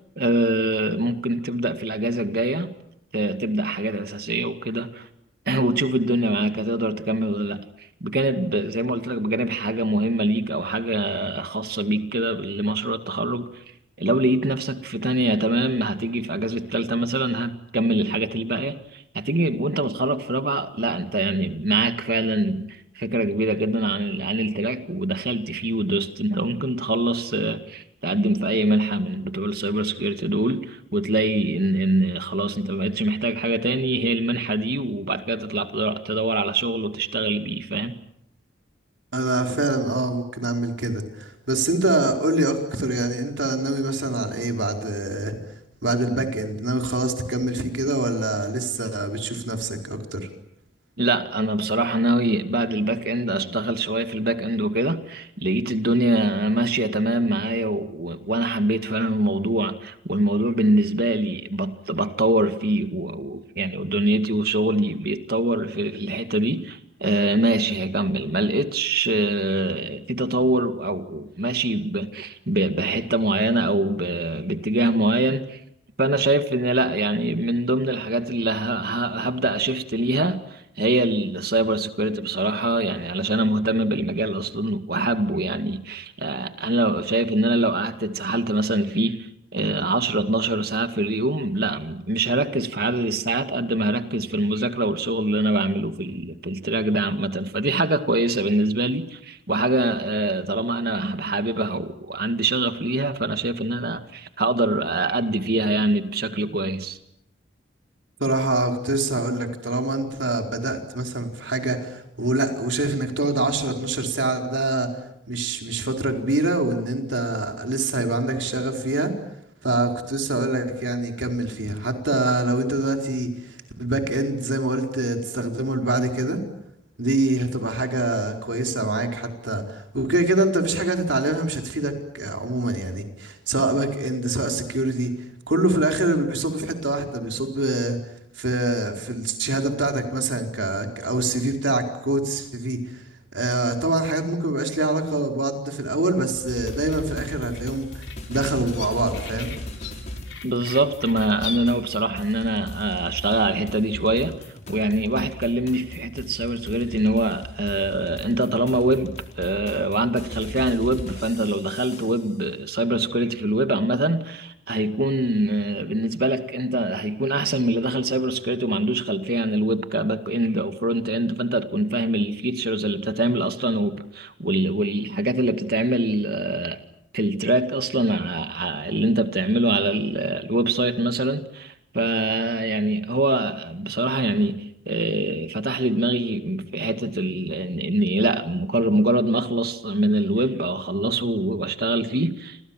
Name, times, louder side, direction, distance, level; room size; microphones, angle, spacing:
voice 1, 0.2-2.7 3.1-5.1 5.5-7.7 8.0-13.5 14.0-38.0 51.0-75.6 76.0-107.0 150.4-154.3 154.7-176.8 177.1-192.7, right 2 dB, 55° right, 2.0 m, -24 dB
voice 2, 39.1-45.4 45.8-50.3 108.2-114.9 115.3-119.1 119.6-126.4 127.0-135.1 135.5-138.0 138.4-143.0 143.3-149.5, right 2 dB, 85° right, 4.7 m, -25 dB
sound 1, 146.3-151.6, left 6 dB, 75° left, 3.5 m, -39 dB
sound 2, 146.5-162.4, left 1 dB, 35° left, 6.0 m, -38 dB
30.0 x 26.0 x 7.4 m
head